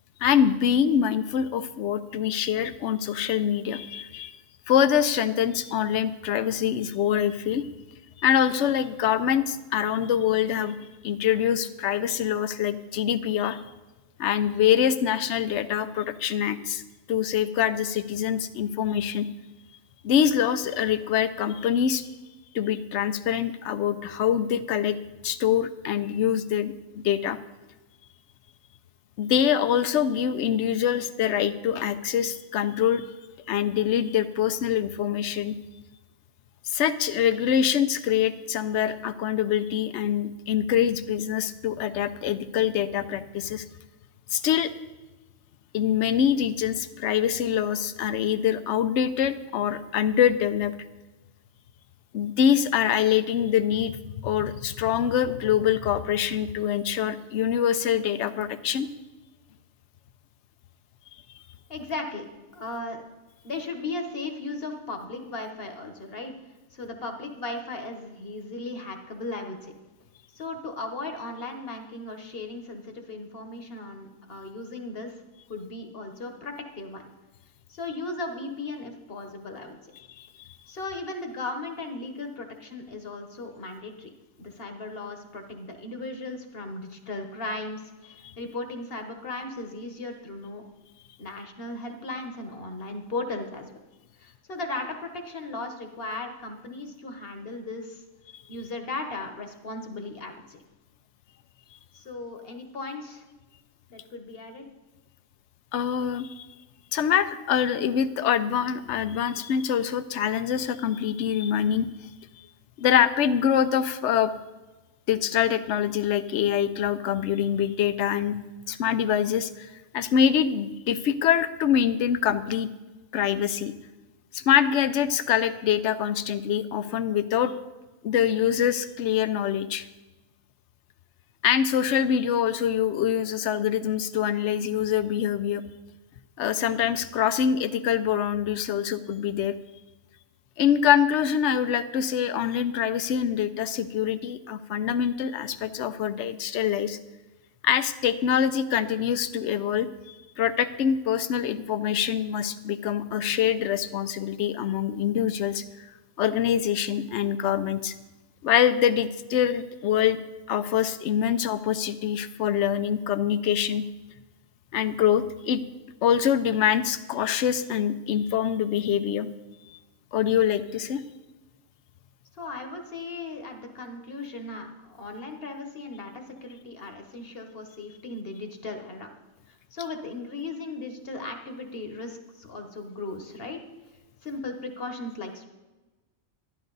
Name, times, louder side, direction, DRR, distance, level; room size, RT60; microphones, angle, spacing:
voice 1, 0.2-4.3 4.7-7.7 8.2-10.8 11.0-13.6 14.2-16.8 17.1-19.3 20.0-22.1 22.5-25.0 25.2-27.4 29.2-33.1 33.5-35.5 36.6-43.6 44.3-44.7 45.7-50.7 52.1-58.9 80.2-80.3 88.2-88.3 105.7-106.5 106.9-111.9 112.8-114.3 115.1-118.4 118.7-122.7 123.1-123.7 124.3-127.5 128.0-129.9 131.4-135.6 136.4-139.5 140.6-147.0 147.6-155.6 156.2-157.9 158.4-160.2 160.5-163.8 164.7-165.6 166.0-169.3 170.1-171.0, left 9 dB, 65° left, 12 dB, 0.9 m, -24 dB
voice 2, 61.7-62.2 62.5-63.0 63.4-66.3 66.7-69.7 70.3-75.2 75.5-77.0 77.7-79.8 80.7-84.1 84.4-90.6 91.2-93.7 94.2-98.0 98.5-100.6 101.9-103.2 103.9-104.6 172.3-179.1 179.5-183.6 184.2-185.5, left 2 dB, 50° left, 5 dB, 1.3 m, -36 dB
11.5 x 11.5 x 4.0 m, 1.1 s
omnidirectional pair, 1.4 m